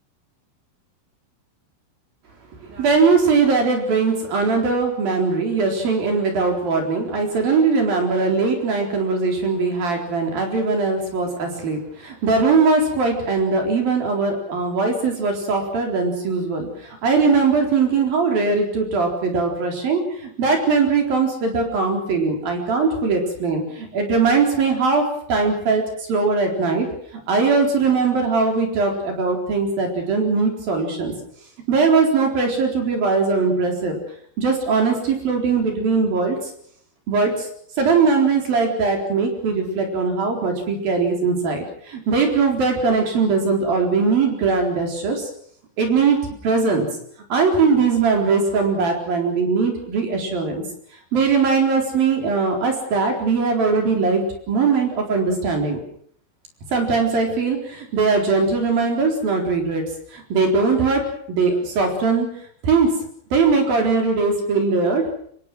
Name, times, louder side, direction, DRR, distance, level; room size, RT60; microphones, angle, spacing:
voice 1, 2.6-25.8 26.1-26.9 27.1-31.1 31.7-34.0 34.4-36.5 37.1-37.5 37.8-45.3 45.8-46.9 47.3-50.6 51.1-55.8 56.7-59.8 60.1-62.3 62.6-62.9 63.3-65.0, right 4 dB, 55° right, 3 dB, 5.7 m, -20 dB
25.5 x 24.0 x 6.3 m, 0.64 s
omnidirectional pair, 5.1 m